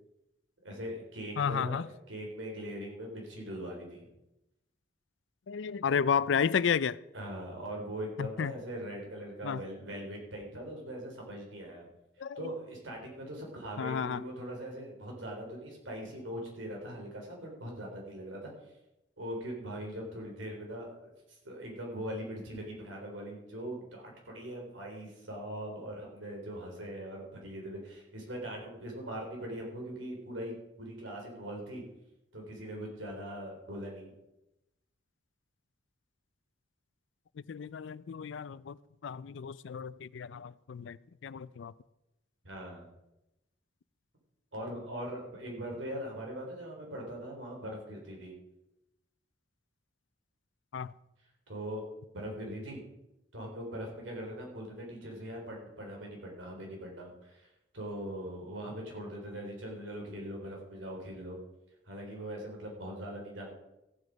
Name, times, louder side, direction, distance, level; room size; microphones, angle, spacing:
voice 1, 0.6-1.8 2.1-4.1 7.1-11.9 12.4-18.7 19.2-31.8 32.3-34.2 42.4-42.9 44.5-48.4 51.5-51.8 52.1-52.8 53.3-57.5 57.7-61.4 61.9-63.5, equal, 85° right, 3.8 m, -41 dB
voice 2, 1.4-1.9 5.5-7.0 8.2-8.5 9.4-9.7 12.2-12.5 13.8-14.2 37.3-41.7 50.7-51.0, left 6 dB, 70° left, 0.4 m, -32 dB
14.5 x 8.0 x 5.3 m
head